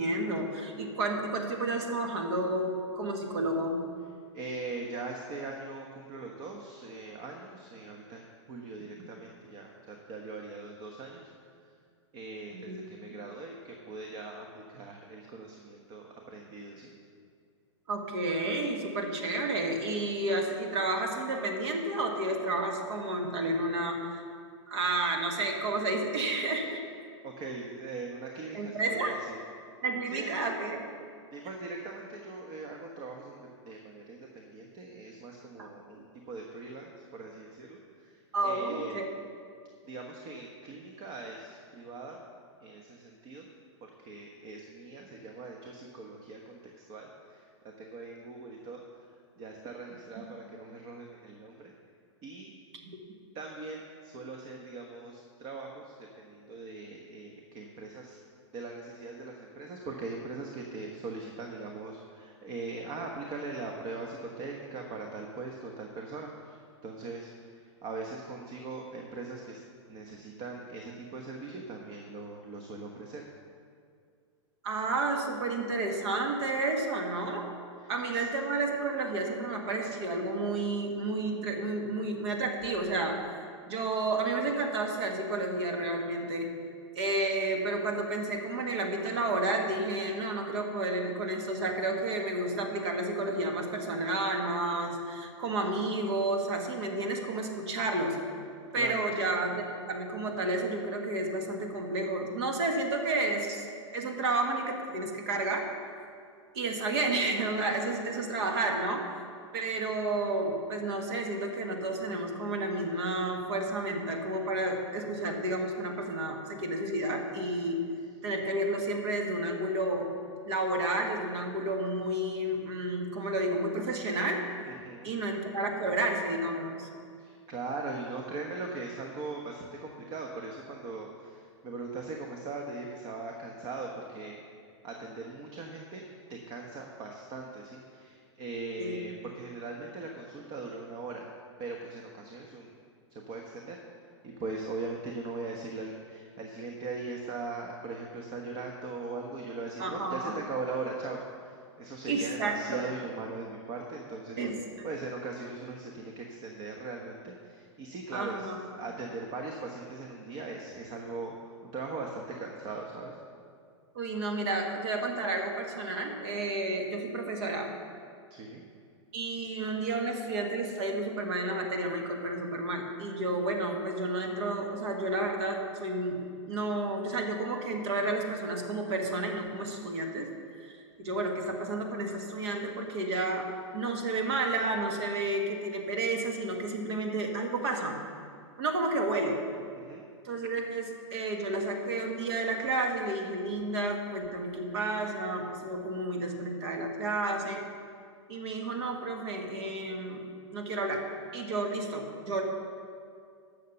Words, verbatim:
Entiendo. ¿Y cuán y cuánto tiempo llevas trabajando como psicólogo? Eh, ya este año cumplo los dos eh, años, eh, ahorita en julio directamente ya, ya, ya llevaría los dos años eh, desde que me gradué, que pude ya aplicar el conocimiento aprendido, ¿sí? Ok, súper chévere. ¿Y, as- y trabajas independiente o tienes, trabajas como tal en una, ah, no sé, ¿cómo se dice? Ok, eh, en una clínica se ¿Empresa? podría decir. ¿La Sí, sí, clínica? sí. Ok. Igual directamente yo eh, hago trabajos inde- de manera independiente, es más como un tipo de freelance, por así decirlo. Oh, ok. Eh, digamos que clínica es privada en ese sentido, porque es mía, se llama de hecho psicología contextual, la tengo ahí en Google y todo, ya está registrada para que no me roben el nombre. Y también suelo hacer, digamos, trabajos dependiendo de eh, qué empresas, de las necesidades de las empresas, porque hay empresas que te solicitan, digamos, eh, ah, aplícale la prueba psicotécnica para tal puesto, tal persona. Entonces, a veces consigo empresas que s- necesitan ese tipo de servicio y también lo, lo suelo ofrecer. Ah, súper interesante eso, ¿no? A mí el tema de la psicología siempre me ha parecido algo muy, muy, tra- muy, muy, muy atractivo. O sea, yo, a mí me hubiese encantado estudiar psicología realmente. Eh, pero cuando pensé como en el ámbito laboral, dije, no, no creo poder con esto. O sea, creo que me gusta aplicar la psicología más personal, más como amigos, así, ¿me entiendes? Como escucharlos. Claro, Pero ya sí. dedicarme como tal a eso, yo creo que es bastante complejo. No sé, siento que es, es un trabajo en el que te tienes que cargar y está bien, o sea, eso es, eso es trabajar, ¿no? Pero, pues no sé, siento que no todos tenemos como la misma fuerza mental como para escuchar, digamos, que una persona se quiere suicidar y tener que verlo siempre desde un ángulo laboral, desde un ángulo muy, mm, ¿cómo lo digo?, muy profesional Ujú. y no entrar a quebrarse, digamos. Claro, y no, créeme lo que es algo bastante complicado. Por eso cuando me preguntaste cómo estaba, te dije que estaba cansado porque atender mucha gente te cansa bastante, ¿sí? Eh, Sí. porque generalmente la consulta dura una hora, pero pues en ocasiones un- se puede extender. Y pues obviamente yo no voy a decirle al, al cliente ahí está, por ejemplo, está llorando o algo y yo le voy a decir, no, ya se te Ajá. acabó la hora, chao. Eso sería demasiado Exacto. inhumano de mi parte, entonces pues en ocasiones uno se tiene que extender realmente. Y sí, claro, es Ajá. atender varios pacientes en un día es, es algo, un trabajo bastante cansado, ¿sabes? Uy, no, mira, te voy a contar algo personal. Eh, yo soy profesora Sí. y un día un estudiante le está yendo súper mal en la materia, Michael, pero súper mal. Y yo, bueno, pues yo no entro, o sea, yo la verdad soy, no, o sea, yo como que entro a ver a las personas como persona y no como estudiantes. Y yo, bueno, ¿qué está pasando con esta estudiante? Porque ella no se ve mala, no se ve que tiene pereza, sino que simplemente algo pasa. No como que huele. Ujú. Entonces, eh, yo la saqué un día de la clase y le dije, Linda, cuéntame qué pasa. Estuvo como muy desconectada de la clase. Y me dijo, no, profe, em, no quiero hablar. Y yo, listo, yo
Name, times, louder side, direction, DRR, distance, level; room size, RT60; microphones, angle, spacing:
voice 1, 0.0-3.8 12.5-12.8 13.1-13.2 17.9-24.2 24.7-26.8 28.5-29.1 29.8-30.8 35.6-35.7 38.3-39.1 74.6-77.5 77.9-83.2 83.7-86.5 86.9-98.2 98.7-103.6 103.9-105.7 106.5-109.2 109.5-117.8 118.2-120.1 120.4-124.4 125.0-126.9 138.8-139.0 149.8-150.3 152.1-152.8 154.4-154.6 158.1-158.6 163.9-167.7 169.1-180.3 180.6-180.7 181.0-183.5 183.7-188.0 188.6-189.4 190.2-197.6 198.3-200.2 200.5-201.0 201.3-202.4, right 2 dB, 60° right, 3 dB, 1.7 m, -31 dB
voice 2, 4.3-11.3 12.1-16.9 27.2-29.4 30.1-30.3 31.3-33.4 33.6-38.9 39.8-42.2 42.6-43.5 43.8-46.6 46.9-47.5 47.8-49.1 49.4-51.7 52.2-52.5 53.3-58.2 58.5-69.6 69.9-73.3 77.8-78.2 98.8-99.1 124.6-125.1 127.2-134.4 134.8-136.0 136.3-141.3 141.6-142.7 143.1-143.8 144.2-154.4 154.8-158.5 158.8-163.2 168.3-168.7 189.7-190.1, right 3 dB, 35° right, 1 dB, 1.2 m, -40 dB
10.5 x 6.7 x 6.8 m, 2.2 s
hypercardioid pair, 110°, 16 cm